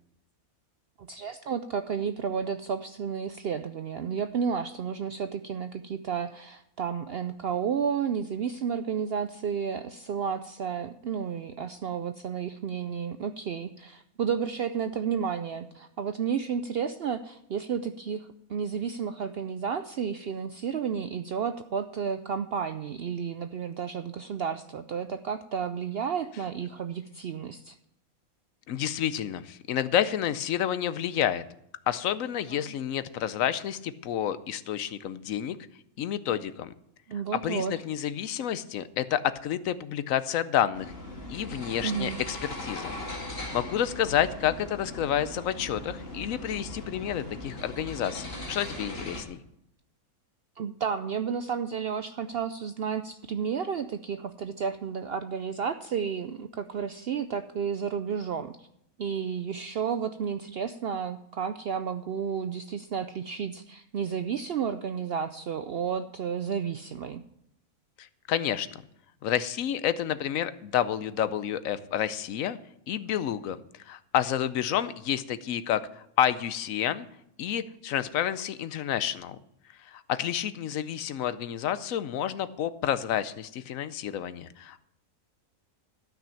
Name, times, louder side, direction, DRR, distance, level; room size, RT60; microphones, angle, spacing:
voice 1, 1.0-27.7 32.5-32.7 37.1-37.7 41.8-42.2 50.6-58.7 59.0-67.2, right 7 dB, 70° right, 9 dB, 0.6 m, -32 dB
voice 2, 28.7-31.4 31.9-35.6 36.0-36.7 37.3-40.9 41.3-42.9 43.5-49.4 68.0-68.8 69.2-72.6 72.9-73.6 73.9-77.1 77.4-79.4 79.8-84.8, left 10 dB, 70° left, 14 dB, 1.0 m, -29 dB
sound 1, 40.7-49.2, left 1 dB, 45° left, 2.4 m, -39 dB
13.0 x 6.0 x 7.0 m, 0.77 s
omnidirectional pair, 1.5 m